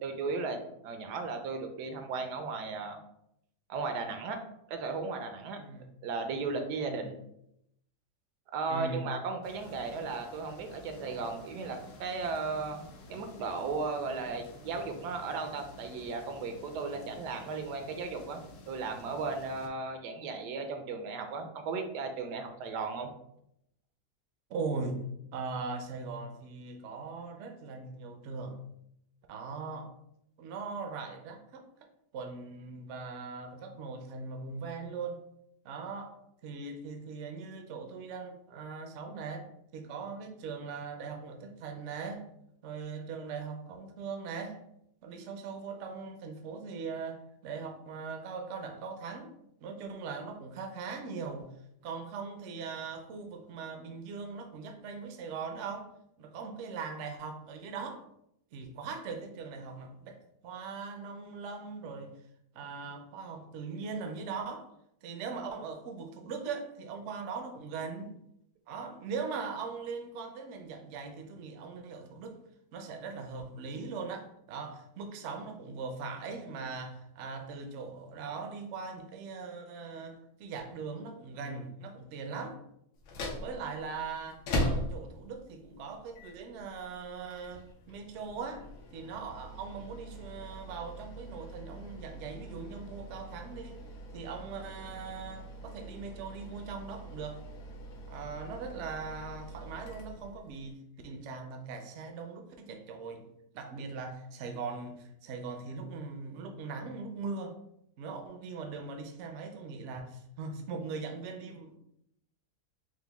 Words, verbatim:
Tôi chủ yếu là hồi nhỏ là tôi được đi tham quan ở ngoài à, ở ngoài Đà Nẵng á, cái sở thú ngoài Đà Nẵng á, Ừ. là đi du lịch với gia đình. Ờ, nhưng Ừ. mà có một cái vấn đề đó là tôi không biết ở trên Sài Gòn kiểu như là cái ờ, cái mức độ ờ, gọi là giáo dục nó ở đâu ta, tại vì à, công việc của tôi lên chảnh làm nó liên quan tới giáo dục á, tôi làm ở bên ờ, giảng dạy ở trong trường đại học á, ông có biết ờ, trường đại học Sài Gòn không? Ôi, à, Sài Gòn thì có rất là nhiều trường đó, nó rải rác khắp các quận và các nội thành và vùng ven luôn đó. Thì thì thì như chỗ tôi đang à, sống này thì có cái trường là Đại học Nguyễn Tất Thành này, rồi trường Đại học Công Thương này, còn đi sâu sâu vô trong thành phố thì à, Đại học à, cao cao đẳng Cao Thắng. Nói chung là nó cũng khá khá nhiều. Còn không thì à, khu vực mà Bình Dương nó cũng giáp ranh với Sài Gòn đó không, nó có một cái làng đại học ở dưới đó, thì quá trời cái trường đại học nào bách khoa nông lâm rồi à, khoa học tự nhiên nằm dưới đó. Thì nếu mà ông ở khu vực Thủ Đức á, thì ông qua đó nó cũng gần đó. Nếu mà ông liên quan tới ngành giảng dạy thì tôi nghĩ ông nên ở Thủ Đức, nó sẽ rất là hợp lý luôn á đó. Mức sống nó cũng vừa phải mà à, từ chỗ đó đi qua những cái ờ, cái giảng đường nó cũng gần, nó cũng tiền lắm. Với lại là ở chỗ Thủ Đức thì cũng có cái tuyến uh, metro á, thì nó ông mà muốn đi xu- vào trong cái nội thành ông giảng dạy, ví dụ như mua Cao Thắng đi, thì ông ờ, có thể đi metro đi mua trong đó cũng được. Ờ, nó rất là thoải mái luôn, nó không có bị tình trạng mà kẹt xe đông đúc hay chật chội. Đặc biệt là Sài Gòn Sài Gòn thì lúc lúc nắng lúc mưa, nếu ông đi ngoài đường mà đi xe máy tôi nghĩ là một người giảng viên đi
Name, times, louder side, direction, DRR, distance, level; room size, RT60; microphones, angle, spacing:
voice 1, 0.0-3.0 3.7-4.4 4.7-5.6 6.0-7.2 8.5-23.1, right 4 dB, 85° right, 6 dB, 1.2 m, -36 dB
voice 2, 8.7-9.1 24.5-25.0 25.3-28.6 29.3-29.9 30.4-31.7 32.1-35.2 35.6-36.2 36.4-39.5 39.7-42.3 42.6-44.6 45.0-49.3 49.6-51.5 51.8-55.9 56.2-58.0 58.5-62.1 62.5-64.7 65.0-68.1 68.7-72.4 72.7-82.6 83.4-88.7 88.9-93.8 94.1-97.4 98.1-100.8 101.0-103.2 103.5-107.6 108.0-111.8, right 4 dB, 65° right, 5 dB, 0.7 m, -40 dB
sound 1, 9.4-19.7, left 3 dB, 65° left, 0.8 m, -52 dB
sound 2, 82.9-100.7, left 1 dB, 80° left, 1.3 m, -41 dB
4.8 x 2.1 x 3.4 m, 0.77 s
omnidirectional pair, 1.7 m